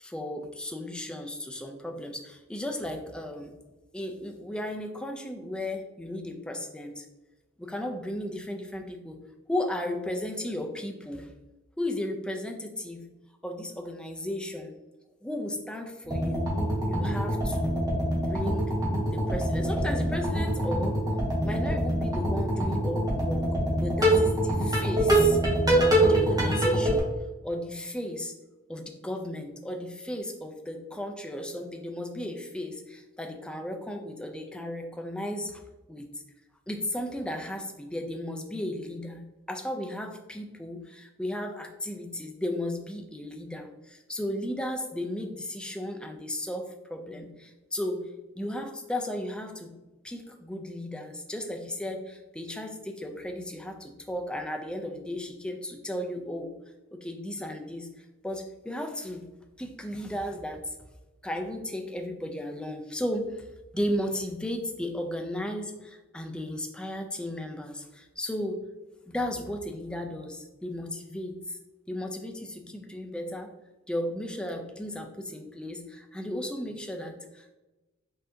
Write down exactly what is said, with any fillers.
for solutions to some problems. It's just like um, in, we are in a country where you need a president. We cannot bring in different different people who are representing your people. Who is the representative of this organization? Who will stand for you? You have to bring the president. Sometimes the president or might not even be the one doing all the work, but that is the face of the organization or the face of the government or the face of the country or something. There must be a face that they can reckon with or they can recognize with. It's something that has to be there. There must be a leader. As far we have people, we have activities, there must be a leader. So leaders, they make decision and they solve problem. So you have to, that's why you have to pick good leaders. Just like you said, they try to take your credits, you have to talk, and at the end of the day, she came to tell you, oh, okay, this and this. But you have to pick leaders that can even take everybody along. So they motivate, they organize, and they inspire team members. So that's what a leader does. They motivate. They motivate you to keep doing better. They'll make sure that things are put in place, and they also make sure that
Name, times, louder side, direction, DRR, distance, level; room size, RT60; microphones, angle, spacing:
voice 1, 0.0-3.5 3.9-7.1 7.6-9.2 9.5-11.3 11.8-13.0 13.4-14.7 15.2-16.5 16.9-17.7 18.1-18.7 19.1-21.0 21.4-25.4 25.9-27.1 27.4-28.3 28.7-35.6 35.9-36.1 36.7-48.1 48.4-49.7 50.0-56.5 56.9-59.2 59.6-60.7 61.2-63.5 63.7-68.6 69.1-71.6 71.9-73.5 73.9-77.5, left 1 dB, 5° left, 4 dB, 0.3 m, -35 dB
sound 1, 16.0-27.0, right 1 dB, 15° right, 0.9 m, -25 dB
5.5 x 2.6 x 2.6 m, 1.1 s
head